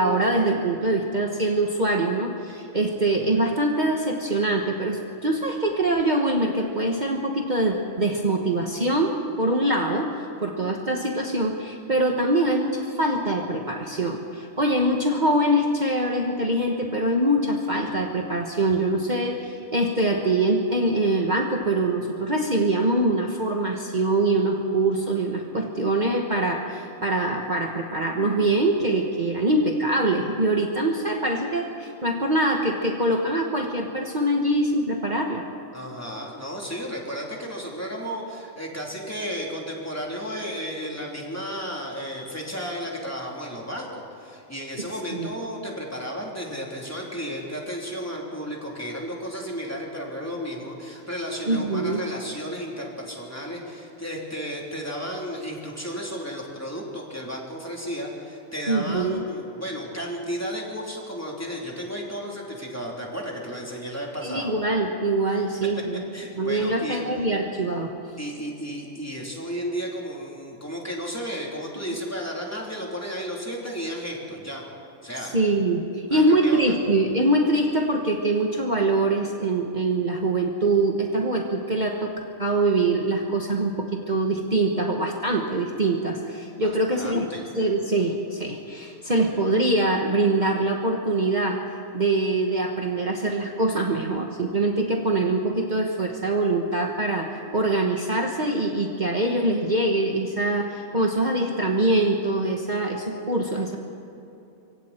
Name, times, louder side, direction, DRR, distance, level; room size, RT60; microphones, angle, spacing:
voice 1, 0.0-35.4 45.1-45.3 51.5-52.0 58.7-59.2 64.2-66.0 66.3-67.9 75.3-82.1 82.4-87.3 87.5-91.7 91.9-103.8, right 2 dB, 40° right, 1 dB, 1.5 m, -24 dB
voice 2, 35.7-64.5 66.1-67.0 68.2-74.6 75.0-75.4 76.1-76.8 86.6-87.5, equal, 10° left, -2 dB, 3.6 m, -33 dB
25.0 x 25.0 x 4.5 m, 2.9 s
omnidirectional pair, 1.3 m